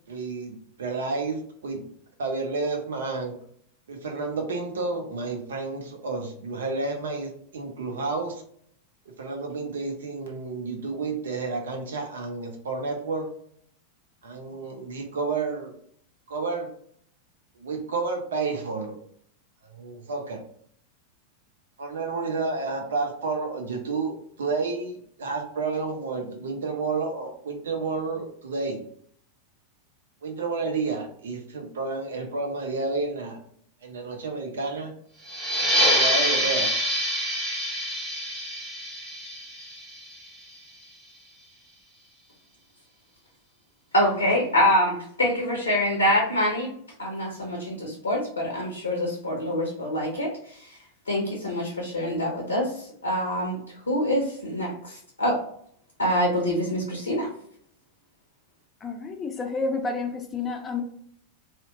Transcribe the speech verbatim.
We realized with Javier Ledesma, with Fernando Pinto, my friends of Javier Ledesma is in Clubhouse, Fernando Pinto is in YouTube with Desde la Cancha and Sport Network, and he cover, cover, we cover baseball and soccer. Sport Network is a, a platform on YouTube. Today has program with Winter Ball, Winter Ball today. Winter Ball el día, es el programa, el programa de día de hoy en la, en la noche americana, en la europea. Okay, um, thank you for sharing that, Manny. I'm not so much into sports, but I'm sure the sport lovers will like it. Thank you so much for sharing that with us. Um, who is next? Oh, I believe it's Miss Christina. Alrighty, so hey everybody, I'm Christina. Um,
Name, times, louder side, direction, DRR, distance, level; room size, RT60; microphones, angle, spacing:
voice 1, 0.1-1.8 2.2-3.4 3.9-8.4 9.1-13.3 14.2-15.8 16.3-16.7 17.6-19.0 19.7-20.4 21.8-28.8 30.2-33.4 33.8-34.9 35.7-36.7, right 3 dB, 65° right, 4 dB, 0.5 m, -30 dB
sound 1, 35.3-40.5, equal, 30° right, 0.9 m, -26 dB
voice 2, 43.9-46.7 47.0-50.7 51.1-53.6 53.9-55.4 56.0-57.3, equal, 75° left, -1 dB, 0.6 m, -25 dB
voice 3, 58.8-60.8, left 4 dB, 20° left, 4 dB, 0.5 m, -30 dB
2.7 x 2.0 x 2.8 m, 0.64 s
figure-of-eight pair, 90°, 0 cm